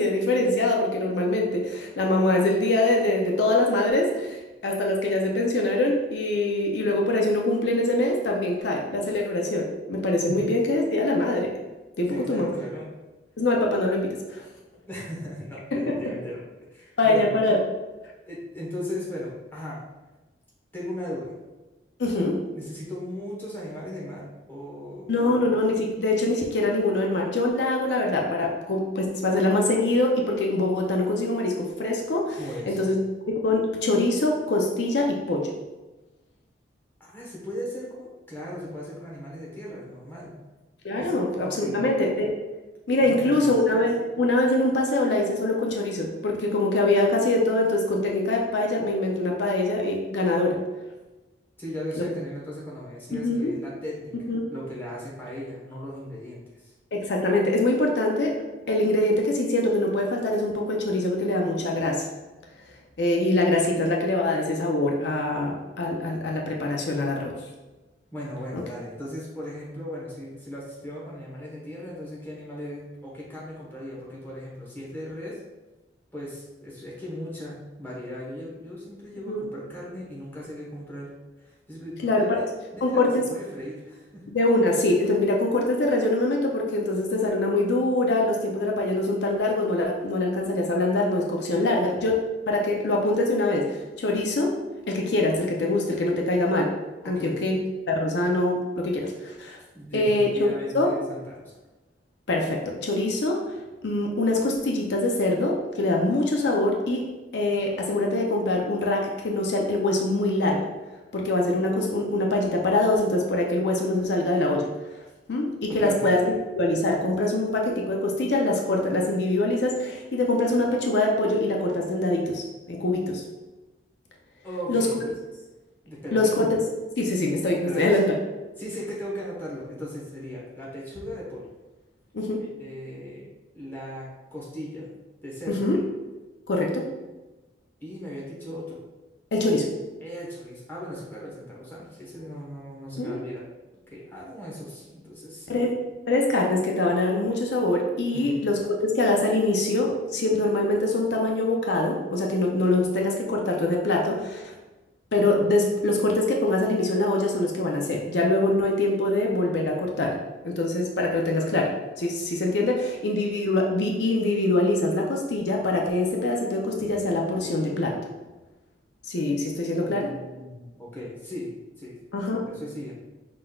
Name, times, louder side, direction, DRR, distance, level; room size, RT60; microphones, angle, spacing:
voice 1, 0.0-11.5 12.0-12.5 13.4-14.4 15.7-16.0 17.0-17.6 22.0-22.4 25.1-33.0 33.3-35.5 40.8-42.3 42.9-50.6 52.0-52.1 53.1-53.5 54.3-54.4 56.9-58.4 58.7-62.0 63.0-67.4 68.5-68.6 79.2-79.5 82.0-82.4 82.8-83.2 84.3-92.2 92.5-94.6 94.9-96.7 97.0-97.6 97.9-99.6 99.9-100.5 100.7-101.0 102.3-103.4 103.8-107.1 107.3-110.7 111.1-114.7 115.3-116.2 116.6-123.2 124.7-125.0 126.1-126.6 127.0-128.1 132.1-132.4 135.5-135.8 136.5-136.9 139.3-139.7 143.0-143.2 145.5-145.8 146.1-154.5 155.1-160.2 160.4-168.0 169.1-170.1 172.1-172.4, left 2 dB, 70° left, 0 dB, 0.5 m, -24 dB
voice 2, 12.1-12.9 14.9-16.4 16.7-17.4 18.2-19.8 20.7-21.3 22.5-25.4 32.4-32.9 37.0-40.4 41.0-41.2 41.4-41.9 43.0-43.5 51.6-56.7 68.1-75.4 76.1-81.1 81.4-82.4 82.7-84.3 97.0-97.6 99.7-101.5 115.7-116.2 124.4-125.0 125.3-125.4 125.8-126.3 127.6-128.0 128.6-131.5 132.4-133.3 133.5-134.9 135.2-135.7 137.8-138.8 140.0-143.5 143.9-145.5 148.1-148.4 169.8-172.0 172.3-173.0, left 1 dB, 10° left, -5 dB, 1.0 m, -37 dB
5.0 x 3.8 x 2.3 m, 1.1 s
head